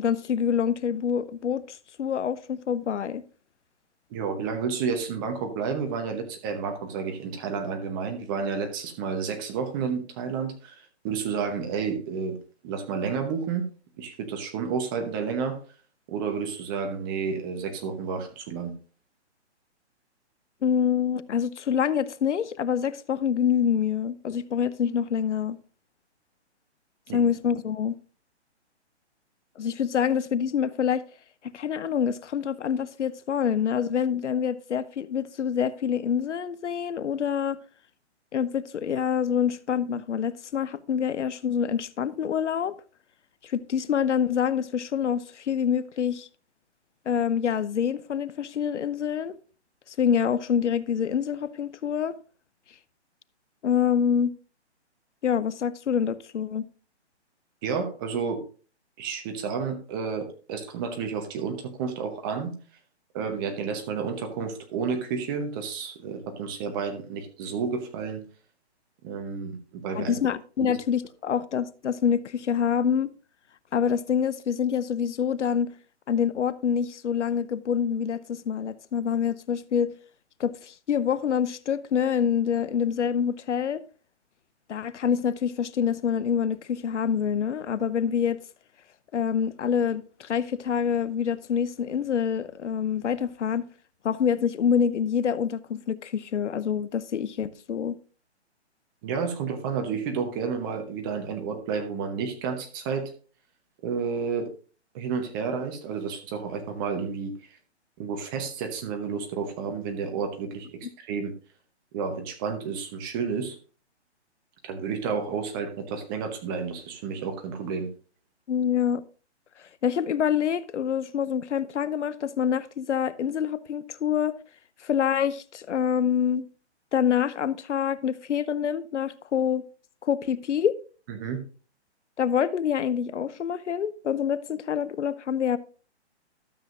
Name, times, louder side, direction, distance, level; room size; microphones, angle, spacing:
voice 1, 0.0-3.2 20.6-25.6 27.1-27.9 29.6-31.0 31.5-37.6 38.3-42.8 43.4-46.3 47.1-49.4 50.0-52.2 53.6-54.3 55.2-56.7 70.0-73.1 73.7-75.7 76.1-79.9 80.4-83.8 84.7-88.4 89.1-93.7 94.0-98.0 118.5-119.0 119.8-124.3 124.8-126.5 126.9-129.6 130.0-130.7 132.2-135.6, left 8 dB, 85° left, 0.7 m, -26 dB
voice 2, 4.1-12.4 12.6-13.6 14.0-15.6 16.1-18.7 27.1-27.2 57.6-58.4 59.0-62.5 63.1-68.2 69.0-70.1 70.6-70.8 99.0-103.1 103.8-104.5 104.9-107.6 108.0-111.3 111.9-113.6 114.6-117.9 131.1-131.4, right 6 dB, 20° right, 0.9 m, -31 dB
12.5 x 7.7 x 2.6 m
hypercardioid pair, 160°, 35 cm